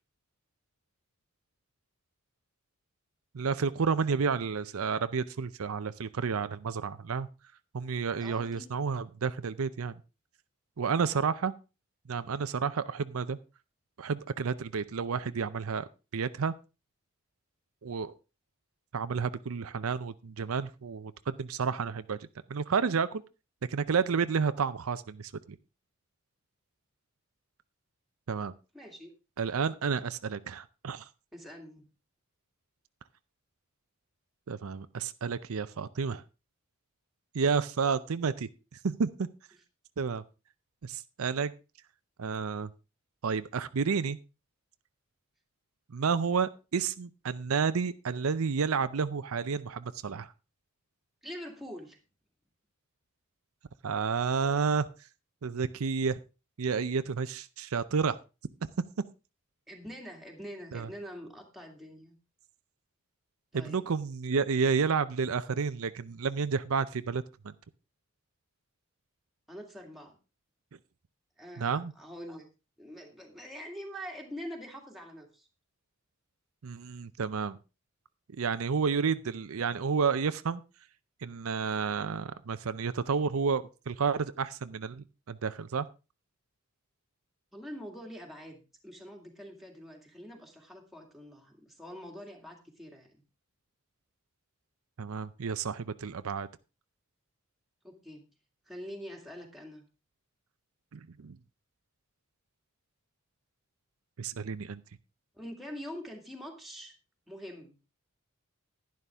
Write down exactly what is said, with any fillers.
لا، في القرى من يبيع ال- عربية فول في على في القرية على المزرعة، لا. هم ي- اه ي- اكيد. يصنعوها داخل البيت يعني. وأنا صراحة، نعم، أنا صراحة أحب ماذا؟ أحب أكلات البيت لو واحد يعملها بيدها، وعملها بكل حنان وجمال وتقدم. بصراحة أنا أحبها جدا. من الخارج أكل، لكن أكلات البيت لها طعم خاص بالنسبة لي. تمام. ماشي. الآن أنا أسألك. اسألني. تمام، أسألك يا فاطمة، يا فاطمتي. تمام. أسألك. آه طيب، أخبريني، ما هو اسم النادي الذي يلعب له حاليا محمد صلاح؟ ليفربول. آه ذكية يا أيتها الشاطرة. ابننا ابننا تمام. ابننا مقطع الدنيا. طيب. ابنكم ي- ي- يلعب للآخرين، لكن لم ينجح بعد في بلدكم أنتم. هنخسر بعض. آه نعم. هقول لك م- ب- ب- يعني ما ابننا بيحافظ على نفسه. مم. تمام. يعني هو يريد ال... يعني هو يفهم إن آه، مثلا يتطور هو في الخارج أحسن من الداخل، صح؟ والله الموضوع ليه ابعاد مش هنقعد نتكلم فيها دلوقتي، خلينا ابقى اشرحها لك في وقت لاحق، بس هو الموضوع ليه ابعاد كتيره يعني. تمام يا صاحبة الأبعاد. اوكي. خليني اسالك انا. اسأليني أنت. من كام يوم كان في ماتش مهم.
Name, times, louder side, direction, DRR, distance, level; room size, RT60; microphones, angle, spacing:
voice 1, 3.3-7.3 7.7-10.0 10.8-11.5 12.1-13.4 14.0-16.5 17.8-18.1 18.9-22.2 22.5-23.2 23.7-25.3 28.3-28.5 29.4-31.0 34.5-36.2 37.3-38.5 38.8-39.3 40.0-40.2 40.8-41.5 42.2-42.7 43.2-44.2 45.9-50.3 53.8-54.9 55.4-56.2 56.6-58.2 60.7-60.9 63.5-67.5 71.6-71.9 76.6-77.6 78.4-80.6 81.2-85.9 95.0-96.5 100.9-101.4 104.2-104.8, right 5 dB, 80° right, 13 dB, 0.6 m, -30 dB
voice 2, 8.2-8.7 28.7-29.1 31.3-31.9 51.2-52.0 59.7-62.2 63.5-63.8 69.5-70.2 71.4-72.5 72.8-75.5 87.5-93.1 97.8-98.2 98.7-99.9 105.3-107.0 107.3-107.9, equal, ahead, 0 dB, 2.1 m, -44 dB
11.0 x 10.5 x 3.5 m, 0.30 s
head